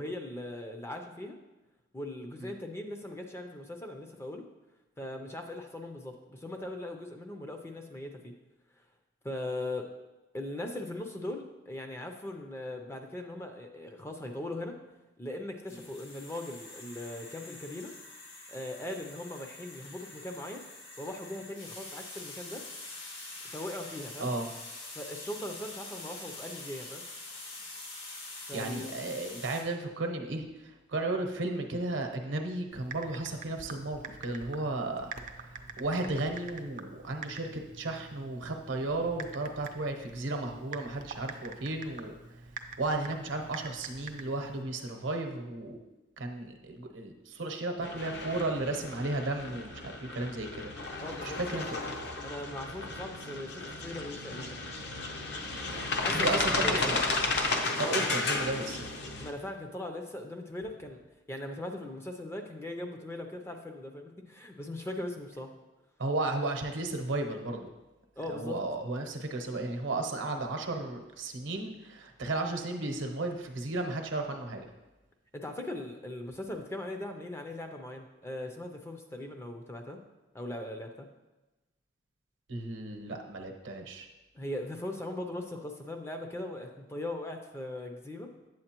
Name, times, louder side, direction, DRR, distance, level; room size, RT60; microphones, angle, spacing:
voice 1, 0.0-1.4 1.9-4.5 5.0-8.3 8.8-8.9 9.2-9.9 10.3-14.8 15.2-18.0 18.5-20.6 21.0-22.7 23.5-24.3 24.9-27.0 28.5-28.9 51.0-51.6 52.2-54.6 56.0-57.0 57.8-58.2 59.2-61.0 61.3-65.5 68.2-68.6 75.3-80.0 80.3-81.1 84.3-88.3, left 1 dB, 15° left, 4 dB, 0.4 m, -39 dB
sound 1, 15.7-29.6, left 2 dB, 75° left, 1.6 m, -45 dB
voice 2, 28.5-42.1 42.8-45.8 46.2-50.7 51.2-52.0 55.6-57.0 57.8-58.9 66.0-67.7 68.3-74.7 82.5-84.1, right 2 dB, 70° right, 4 dB, 0.8 m, -34 dB
Typing, 32.7-44.6, right 4 dB, 40° right, 0.4 m, -46 dB
sound 2, 47.8-59.3, left 3 dB, 55° left, 0.7 m, -33 dB
8.0 x 7.7 x 2.9 m, 1.1 s
head